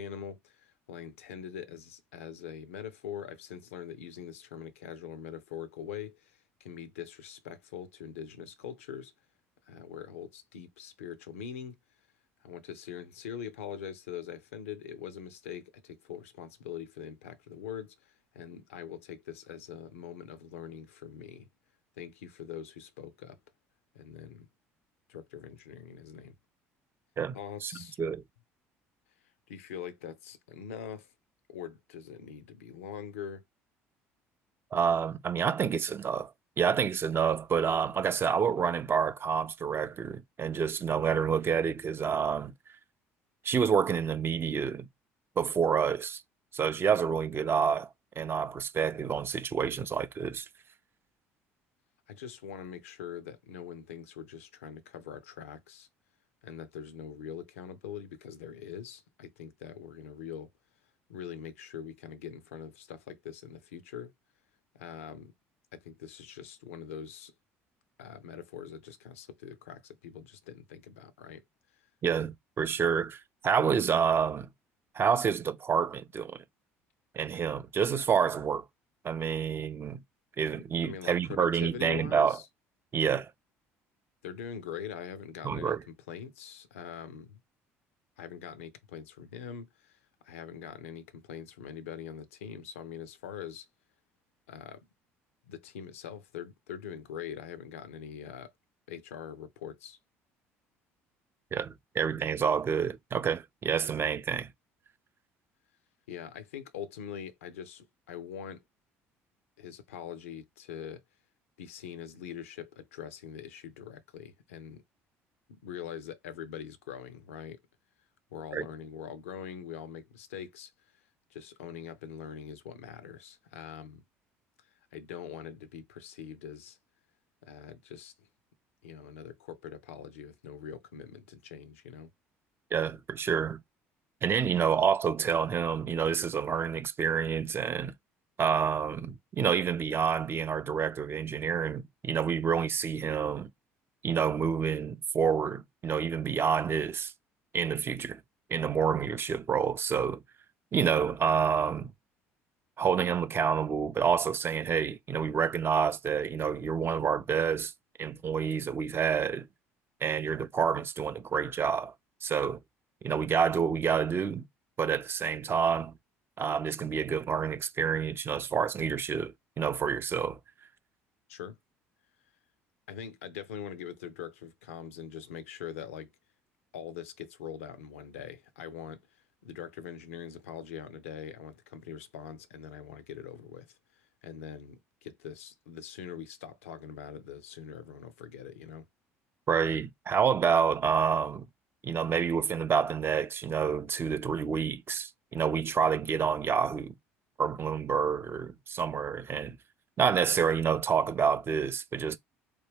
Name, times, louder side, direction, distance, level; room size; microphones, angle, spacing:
voice 1, 0.0-9.1 9.7-11.7 12.4-21.5 22.0-23.4 23.9-24.5 25.1-26.4 27.3-28.0 29.5-31.1 31.5-33.4 52.1-55.9 56.4-60.5 61.1-64.1 64.7-65.3 65.7-67.3 68.0-71.4 80.8-82.4 84.2-85.8 86.1-87.4 88.2-90.0 90.2-93.7 94.5-94.8 95.5-98.5 98.9-100.0 106.1-108.6 109.6-111.0 111.6-114.8 115.5-117.6 118.3-120.7 121.3-124.0 124.9-126.8 127.4-128.1 128.8-132.1 171.3-171.6 172.9-176.1 176.7-179.0 179.4-183.7 184.2-188.8, left 8 dB, 80° left, 0.5 m, -43 dB
voice 2, 34.7-36.3 36.6-42.5 43.4-44.9 45.4-46.2 46.5-47.9 48.2-50.5 72.0-74.5 74.9-76.4 77.1-78.6 79.0-80.0 80.4-82.4 82.9-83.3 85.4-85.8 101.5-104.5 118.5-118.7 132.7-133.6 134.2-137.9 138.4-143.5 144.0-147.1 147.5-148.2 148.5-150.2 150.7-151.9 152.8-157.7 158.0-159.5 160.0-161.9 162.2-162.6 163.0-164.5 164.8-165.9 166.4-170.4 189.5-191.5 191.8-196.9 197.4-199.6 200.0-202.2, right 7 dB, 35° right, 0.4 m, -28 dB
3.2 x 2.1 x 3.3 m
hypercardioid pair, 60°, 7 cm